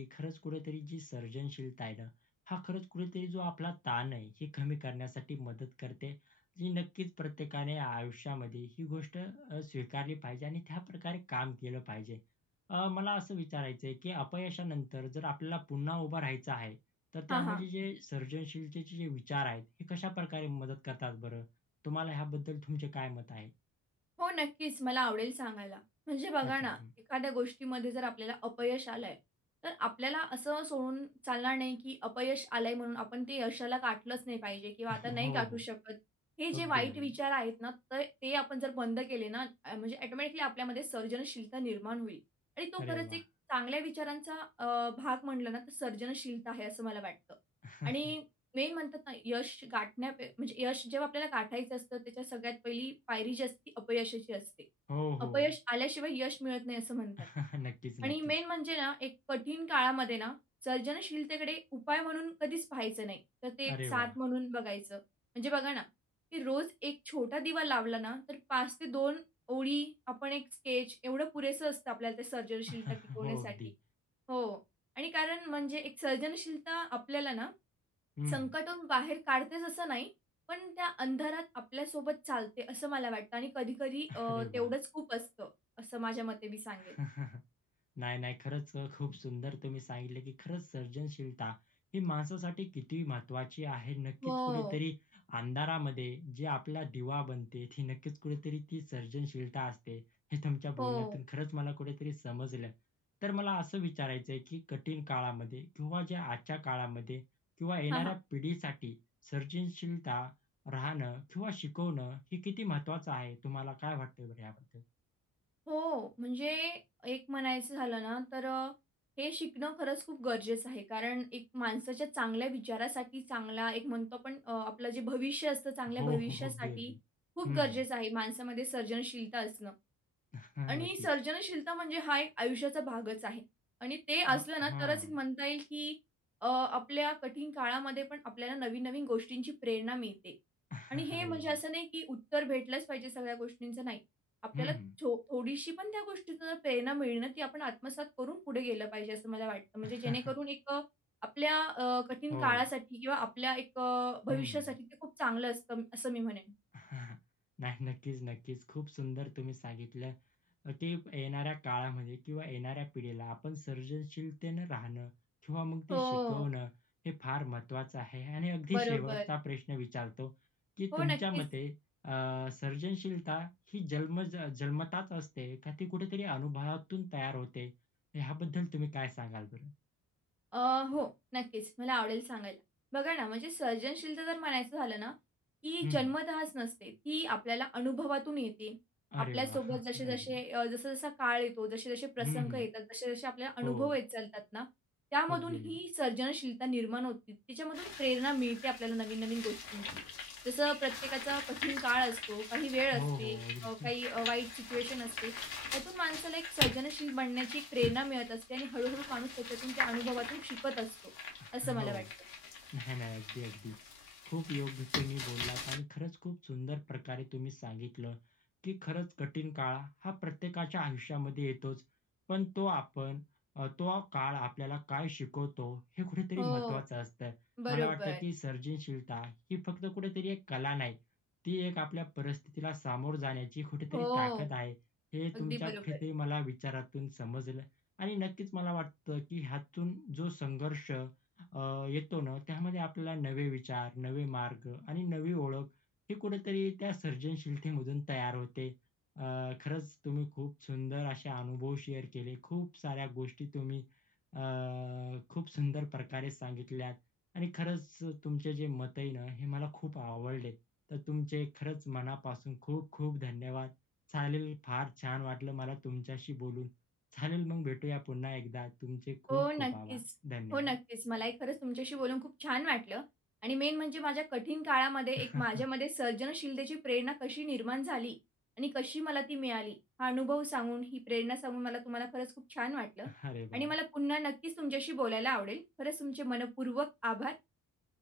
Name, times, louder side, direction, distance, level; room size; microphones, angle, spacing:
voice 1, 0.0-2.1 2.5-6.2 6.6-12.2 12.7-16.8 17.1-21.5 21.8-23.5 26.4-26.5 34.5-34.6 34.9-35.6 36.5-37.1 42.8-43.2 47.6-48.0 54.9-55.4 57.2-58.1 63.7-64.1 72.7-73.7 78.2-78.5 84.1-84.7 86.8-87.4 88.0-91.5 91.9-100.0 100.3-102.7 103.2-107.2 107.6-109.0 109.2-110.3 110.7-114.8 126.0-127.0 127.4-127.8 130.3-131.1 134.3-134.4 134.7-135.1 140.7-141.5 144.5-144.9 149.8-150.3 152.3-152.6 154.3-154.6 156.7-157.2 157.6-160.1 160.6-165.1 165.4-166.7 167.0-170.3 170.8-171.7 172.0-177.7 178.1-179.7 185.8-186.0 189.1-190.2 192.2-192.7 193.6-193.9 195.3-195.8 202.9-203.9 211.4-212.1 212.7-213.8 214.3-218.2 218.6-221.8 222.3-223.2 223.6-227.3 227.7-231.0 231.4-234.7 235.1-237.7 238.0-241.1 241.5-245.7 246.1-248.7 249.2-253.8 254.3-257.0 257.3-260.5 260.9-263.7 264.1-266.7 267.1-270.7 275.2-275.6 283.0-283.7, left 4 dB, 25° left, 0.6 m, -39 dB
voice 2, 17.3-17.6 24.2-25.8 26.1-26.8 27.1-29.1 29.6-36.0 36.4-42.2 42.6-43.2 43.5-47.1 47.8-48.2 48.5-54.4 55.2-57.2 58.0-60.3 60.6-65.0 65.3-65.9 66.3-69.2 69.5-73.5 74.3-74.6 75.0-77.5 78.3-80.1 80.5-85.5 85.8-87.0 94.2-94.8 100.8-101.2 107.9-108.1 115.7-118.7 119.2-126.9 127.4-129.7 130.7-133.4 133.8-135.9 136.4-140.3 140.9-144.0 144.6-144.7 145.0-150.8 151.4-154.7 155.2-156.4 165.9-166.4 168.7-169.2 170.9-171.4 180.5-182.6 182.9-185.1 185.6-188.8 189.3-194.7 195.1-200.0 200.4-205.3 205.7-211.1 211.5-212.0 226.4-226.8 227.6-228.2 233.9-234.5 235.3-235.8 269.3-270.0 270.5-273.0 273.4-278.1 278.6-283.1 283.5-287.4, equal, 5° right, 1.2 m, -37 dB
sound 1, 197.7-215.8, left 5 dB, 85° left, 1.2 m, -42 dB
3.5 x 3.0 x 2.5 m
cardioid pair, 90°, 36 cm